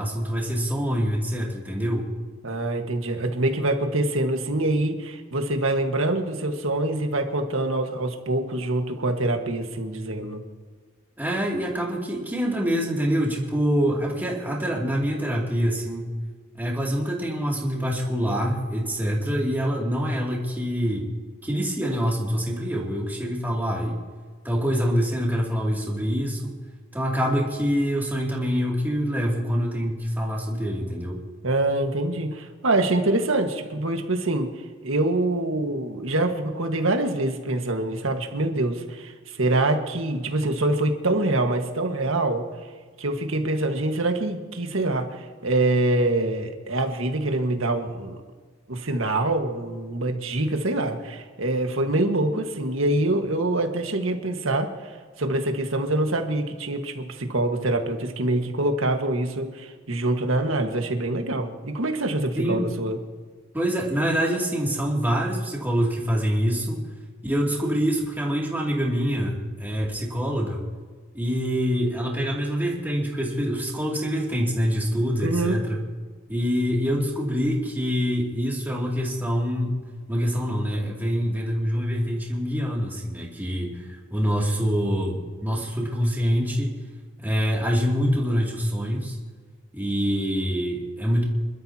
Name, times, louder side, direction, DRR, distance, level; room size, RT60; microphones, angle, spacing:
voice 1, 0.0-2.1 11.2-16.1 16.6-21.1 21.4-24.0 24.4-26.5 26.9-31.2 62.3-62.7 63.5-66.8 67.2-70.6 71.1-75.8 76.3-79.8 80.1-86.7 87.2-89.2 89.7-91.2, equal, 10° right, -3 dB, 2.7 m, -25 dB
voice 2, 2.4-10.4 31.4-34.5 34.8-42.5 43.0-48.2 48.7-54.7 55.2-63.0 75.2-75.6, right 2 dB, 75° right, 4 dB, 1.7 m, -25 dB
27.5 x 12.5 x 2.9 m, 1.5 s
head